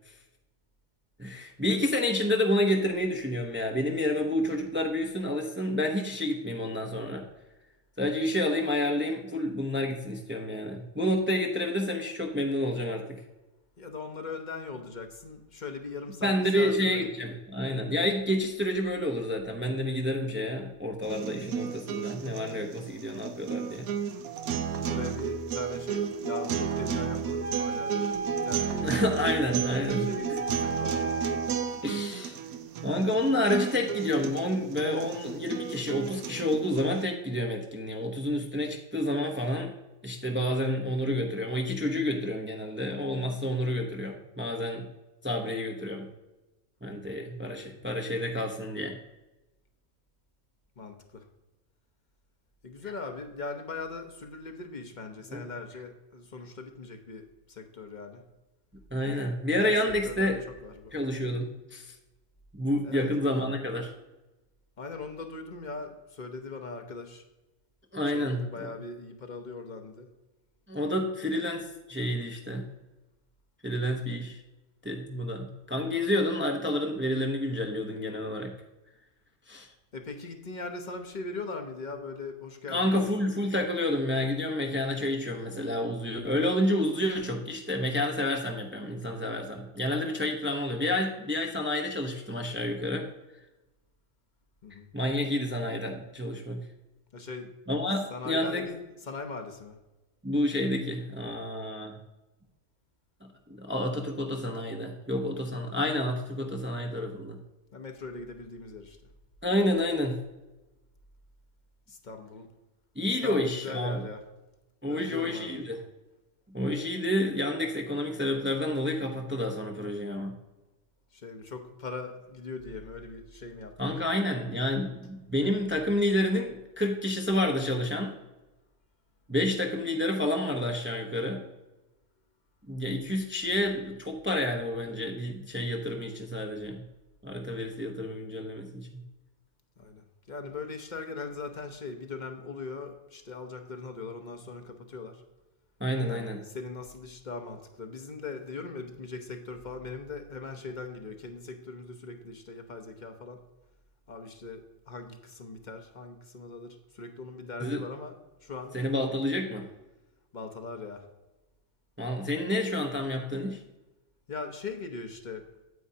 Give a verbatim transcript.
Bir iki sene içinde de buna getirmeyi düşünüyorum ya. Benim yerime bu çocuklar büyüsün, alışsın. Ben hiç işe gitmeyeyim ondan sonra. Sadece işe alayım, ayarlayayım. Full bunlar gitsin istiyorum yani. Bu noktaya getirebilirsem işi çok memnun olacağım artık. Ya da onları önden yollayacaksın. Şöyle bir yarım Ben saat de bir şarjı şeye bırakıp. gideceğim. Aynen. Ya ilk geçiş süreci böyle olur zaten. Ben de bir giderim şeye. Ortalarda, işin ortasında. Ne var ne yok, nasıl gidiyor, ne yapıyorlar diye. Buraya bir tane şey yağmur geçen yapalım. Bir tane Aynen, aynen. Kanka onun harici tek gidiyorum. on, ve on, yirmi kişi, otuz kişi olduğu zaman tek gidiyorum etkinliğe. otuzun üstüne çıktığı zaman falan işte bazen Onur'u götürüyorum. O iki çocuğu götürüyorum genelde. Olmazsa Onur'u götürüyorum. Bazen Sabri'yi götürüyorum. Mente'yi. Para, şey, para şeyde kalsın diye. mantıklı. E güzel abi. Yani bayağı da sürdürülebilir bir iş bence. Senelerce sonuçta bitmeyecek bir sektör yani. Aynen. Bir ara Diğer sektörlerde Yandex'te çok var bu. çalışıyordum. Bu yakın Evet. zamana kadar. Aynen onu da duydum ya. Söyledi bana arkadaş. Şey Aynen. bayağı bir iyi para alıyor oradan dedi. O da freelance şeyiydi işte. Freelance bir işti bu da. Kanka geziyordun, haritaların verilerini güncelliyordun genel olarak. E peki gittiğin yerde sana bir şey veriyorlar mıydı ya? Böyle hoş geldin Kanka full full takılıyordum ya. Gidiyorum mekana, çay içiyorum mesela, uzuyor. Öyle olunca uzuyor çok işte. Mekanı seversem yapıyorum, insan seversem. Genelde bir çay ikramı oluyor. Bir ay, bir ay sanayide çalışmıştım aşağı yukarı. Hı hı. Manyak iyiydi sanayide çalışmak. Ya şey Ama sanayi Yandex derken sanayi mahallesi mi? bu şeydeki aa, Atatürk Otosanayide. Yok Otosanayi. Aynen Atatürk Otosanayi tarafında. Ya metro ile gidebildiğimiz yer işte. Aynen, aynen. İstanbul. İyiydi o İstanbul iş güzel yer ya. ya. O iş o Özlüyorum iş abi. iyiydi. O iş iyiydi. Yandex ekonomik sebeplerden dolayı kapattı daha sonra projeyi ama. Şey mi çok para gidiyor diye mi öyle bir şey mi Kanka yaptılar? aynen. Yani benim takım liderinin kırk kişisi vardı çalışan. beş takım lideri falan vardı aşağı yukarı. Ya iki yüz kişiye çok para yani o bence bir şey yatırımı için sadece. Harita verisi yatırımı güncellemesi için. Aynen. Yani böyle işler genelde zaten şey bir dönem oluyor işte alacaklarını alıyorlar ondan sonra kapatıyorlar. Aynen, Yani aynen. senin nasıl iş daha mantıklı. Bizim de diyorum ya bitmeyecek sektör falan. Benim de hemen şeyden geliyor. Kendi sektörümüzde sürekli işte yapay zeka falan. Abi işte hangi kısım biter, hangi kısım azalır. Sürekli onun bir derdi var Sizi, ama şu an seni baltalayacak mı? baltalar ya. Lan senin ne şu an tam yaptığın iş? Ya şey geliyor işte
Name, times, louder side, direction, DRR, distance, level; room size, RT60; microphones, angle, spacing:
voice 1, 1.2-7.3 8.0-13.2 16.2-23.9 28.8-30.1 31.8-32.4 32.8-39.7 40.0-44.9 45.2-46.1 46.8-49.0 52.8-52.9 55.3-55.4 58.9-60.4 60.9-61.9 62.5-63.9 67.9-68.7 70.7-72.7 73.6-74.4 74.8-78.5 79.5-79.7 82.7-93.1 94.9-96.6 97.7-98.7 100.2-102.0 103.2-107.4 109.4-110.2 113.0-114.0 114.8-115.8 116.5-120.4 123.8-128.1 129.3-131.4 132.7-136.8 137.2-139.0 145.8-146.4 157.6-157.8 158.7-159.7 162.0-163.6, left 1 dB, 10° right, 2 dB, 0.6 m, -29 dB
voice 2, 13.8-17.1 24.8-28.1 28.4-28.9 29.7-31.1 50.8-51.3 52.6-58.2 59.6-60.9 62.8-63.1 64.8-67.2 68.1-70.1 79.9-83.0 94.6-94.9 97.1-97.5 98.1-99.8 107.7-109.0 111.9-112.5 113.2-114.2 114.9-115.6 121.1-124.0 139.8-145.2 146.0-153.4 154.1-158.1 158.4-158.8 160.3-161.1 164.3-165.4, left 4 dB, 40° left, 5 dB, 0.9 m, -40 dB
sound 1, 21.0-37.0, right 7 dB, 90° right, 1.2 m, -33 dB
Wind instrument woodwind instrument, 27.4-31.9, right 3 dB, 50° right, 1.4 m, -35 dB
9.4 x 8.6 x 2.8 m, 1.1 s
omnidirectional pair, 1.5 m